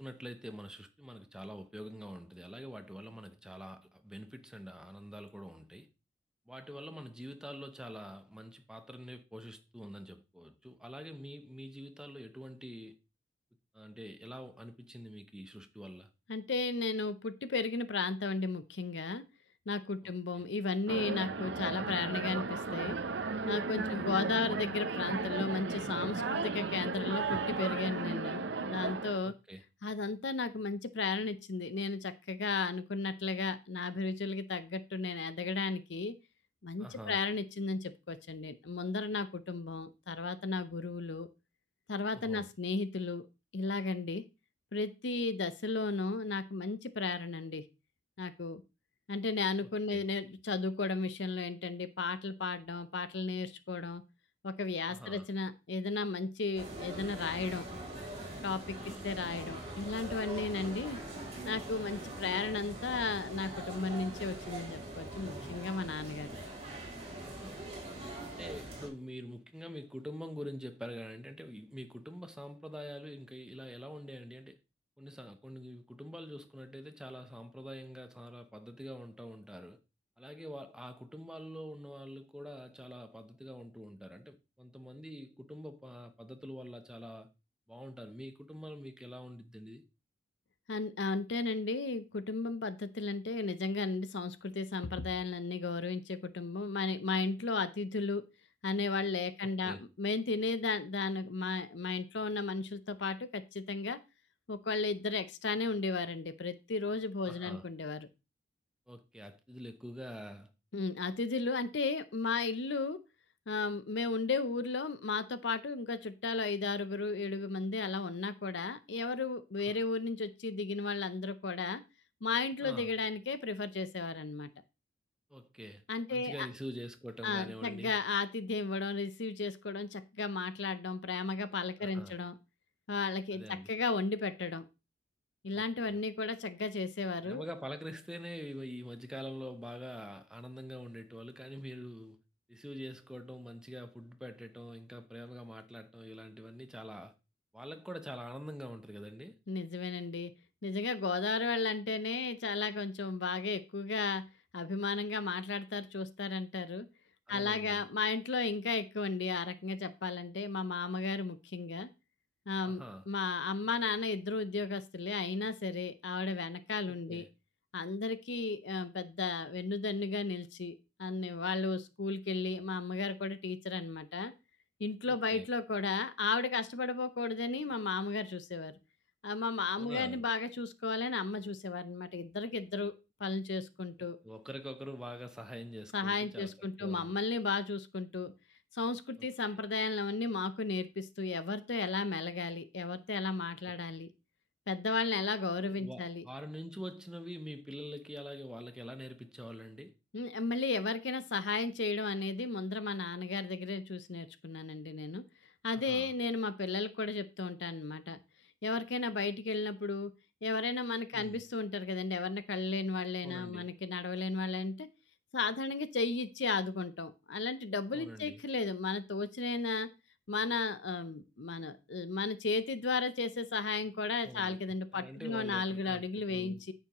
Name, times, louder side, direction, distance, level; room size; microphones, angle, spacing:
voice 1, 0.0-5.9 6.5-13.0 13.7-16.1 20.3-20.5 23.8-24.1 29.2-29.6 36.8-37.2 42.1-42.5 49.6-50.1 54.9-55.3 58.8-59.1 67.2-67.6 68.3-74.6 75.0-79.8 80.2-87.3 87.7-89.8 99.4-99.8 107.2-107.6 108.9-110.5 119.7-119.8 122.6-122.9 125.3-125.8 126.1-127.9 131.8-132.2 133.3-133.7 135.5-136.0 137.2-142.2 142.5-147.1 147.5-149.4 157.3-157.8 162.6-163.1 166.9-167.3 175.1-175.5 179.8-180.3 184.2-187.1 189.2-189.6 193.7-193.8 195.7-199.9 205.7-206.1 211.1-211.4 213.2-213.7 217.9-218.4 224.2-224.6 224.9-226.6, equal, 5° right, 0.8 m, -46 dB
voice 2, 16.3-19.3 19.7-23.0 23.5-29.3 29.8-36.1 36.6-41.3 41.9-43.2 43.5-44.2 44.7-47.6 48.2-48.6 49.1-54.0 54.4-57.7 58.4-61.0 61.4-66.3 90.7-98.3 98.6-104.0 104.5-108.1 110.7-113.0 113.5-121.8 122.2-124.5 125.9-126.5 127.2-132.3 132.9-134.6 135.4-137.4 149.5-150.3 150.6-154.2 154.5-156.9 157.3-161.9 162.5-167.2 167.7-174.3 174.8-178.7 179.2-182.9 183.2-184.2 185.9-188.3 188.7-194.1 194.7-196.2 200.1-205.3 205.6-208.2 208.6-210.1 210.4-214.9 215.3-219.9 220.3-226.7, left 4 dB, 70° left, 0.6 m, -34 dB
sound 1, 20.9-29.2, right 4 dB, 65° right, 0.7 m, -35 dB
sound 2, 56.6-68.9, right 1 dB, 35° right, 3.5 m, -43 dB
9.3 x 7.0 x 3.0 m
head